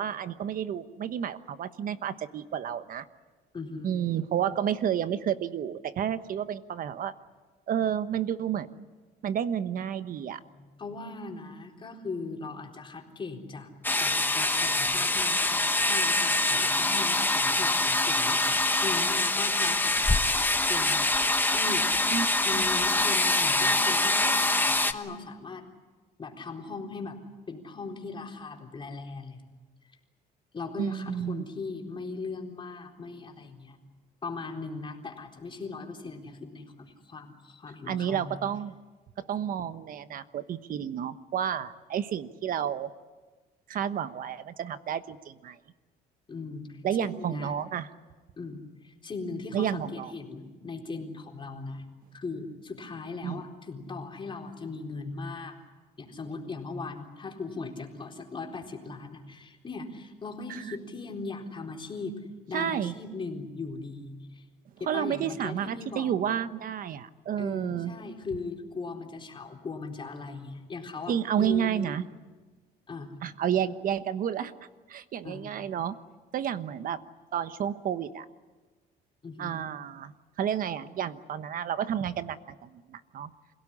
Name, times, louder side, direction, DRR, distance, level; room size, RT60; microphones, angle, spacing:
voice 1, 0.0-3.1 3.8-7.1 7.7-8.9 9.2-10.4 22.1-22.3 22.5-22.7 30.8-31.4 37.9-38.7 39.2-42.9 43.7-45.6 46.8-47.9 49.5-50.1 53.2-53.4 60.5-60.8 62.5-63.0 64.9-67.9 71.1-72.0 73.2-74.5 74.9-75.9 76.3-77.0 77.3-78.2 79.4-80.1 80.4-83.3, right 9 dB, 55° right, 12 dB, 1.2 m, -31 dB
voice 2, 3.5-3.9 10.4-13.7 14.0-22.1 22.4-25.6 26.2-27.2 27.5-29.4 30.5-33.8 34.2-38.4 46.3-47.5 48.4-51.8 52.1-55.6 56.0-62.2 62.5-64.4 64.8-66.1 67.4-72.0 72.9-73.1 75.2-75.5 79.2-79.6, left 3 dB, 30° left, 1 dB, 4.0 m, -39 dB
sound 1, 13.8-24.9, left 2 dB, 10° left, 1.2 m, -25 dB
27.0 x 17.5 x 10.0 m, 1.3 s
cardioid pair, 110°, 17 cm